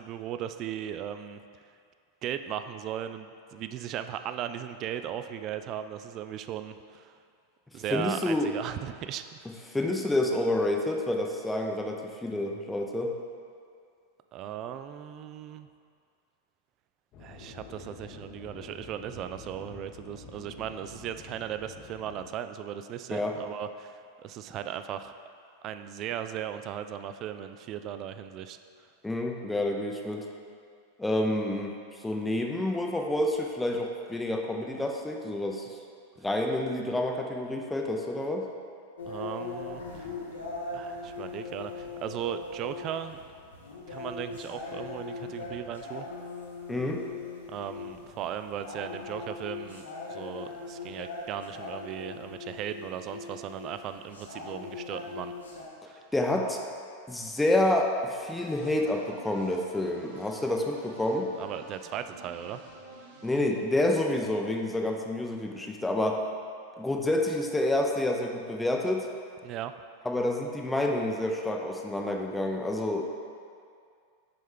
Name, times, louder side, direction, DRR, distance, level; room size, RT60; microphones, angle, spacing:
voice 1, 0.0-1.4 2.2-7.1 7.7-9.3 14.3-15.7 17.2-25.1 25.6-28.6 39.1-40.1 40.7-43.2 43.9-46.1 47.5-55.3 55.9-56.0 61.4-62.6 69.4-69.7, right 10 dB, 40° right, 10 dB, 0.3 m, -37 dB
voice 2, 7.9-8.5 9.7-13.1 23.1-23.4 29.0-30.3 31.0-31.7 32.0-35.7 36.2-38.5 46.7-47.0 55.8-56.6 57.1-61.3 63.2-66.2 66.8-69.1 70.0-73.0, left 1 dB, 10° left, 1 dB, 0.6 m, -28 dB
sound 1, 17.1-22.4, left 4 dB, 45° left, 0.8 m, -48 dB
sound 2, 39.0-55.7, left 3 dB, 85° left, 1.0 m, -40 dB
sound 3, 58.3-63.4, right 2 dB, 70° right, 1.1 m, -49 dB
6.3 x 4.3 x 3.7 m, 2.3 s
hypercardioid pair, 95°, 0 cm